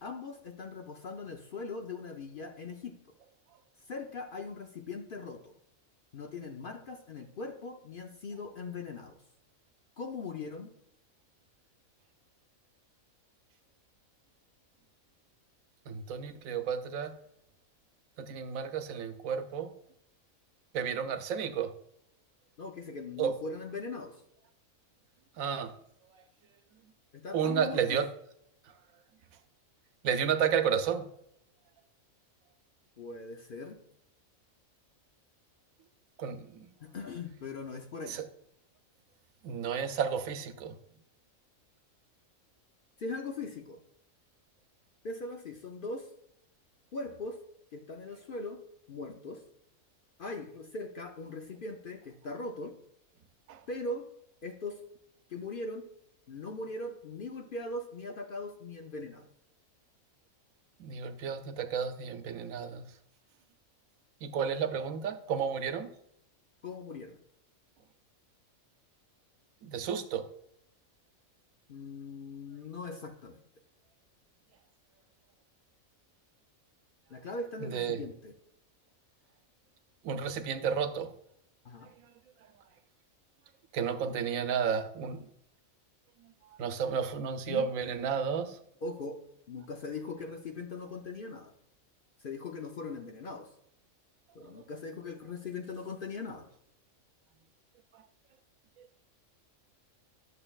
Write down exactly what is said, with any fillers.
Ambos están reposando en el suelo de una villa en Egipto. Cerca hay un recipiente roto. No tienen marcas en el cuerpo ni han sido envenenados. ¿Cómo murieron? Antonio y Cleopatra no tienen marcas en el cuerpo. ¿Bebieron arsénico? No, que dice que no oh. fueron envenenados. Ah. Una, les, dio, les dio un ataque al corazón. Puede ser. Con... Pero no es por eso. No es algo físico. Si es algo físico. Piénsalo así, son dos cuerpos que están en el suelo, muertos. Hay cerca un recipiente que está roto, pero estos que murieron no murieron ni golpeados, ni atacados, ni envenenados. Ni golpeados, ni atacados, ni envenenados. ¿Y cuál es la pregunta? ¿Cómo murieron? ¿Cómo murieron? ¿De susto? Mm, no exactamente. La clave está en el de... recipiente. Un recipiente roto. Ajá. Que no contenía nada. Un... No, no, no han sido envenenados. Ojo, nunca se dijo que el recipiente no contenía nada. Se dijo que no fueron envenenados. Pero nunca se dijo que el recipiente no contenía nada.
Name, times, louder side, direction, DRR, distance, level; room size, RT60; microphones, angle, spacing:
voice 1, 0.0-3.0 3.9-5.5 6.1-9.2 10.0-10.7 20.9-21.1 22.6-24.2 27.1-28.0 33.0-33.8 36.8-38.2 43.0-43.8 45.0-46.1 46.9-47.4 47.7-48.6 48.9-49.4 50.2-52.8 53.7-54.1 54.4-54.8 55.3-55.9 56.3-59.3 66.6-67.2 71.7-73.4 77.1-78.3 81.6-81.9 87.5-87.7 88.8-89.2 89.5-91.5 92.2-93.5 94.3-96.5, left 3 dB, 50° left, 4 dB, 0.7 m, -40 dB
voice 2, 15.9-17.1 18.2-19.7 20.7-21.7 23.2-23.3 25.4-25.7 27.3-28.1 30.0-31.0 36.2-36.7 38.1-38.2 39.4-40.7 53.5-53.6 60.8-62.8 64.2-65.9 69.6-70.3 77.6-78.0 80.0-81.1 83.7-85.3 86.6-88.6, right 7 dB, 80° right, 9 dB, 1.1 m, -32 dB
11.0 x 6.5 x 2.3 m, 0.77 s
omnidirectional pair, 1.4 m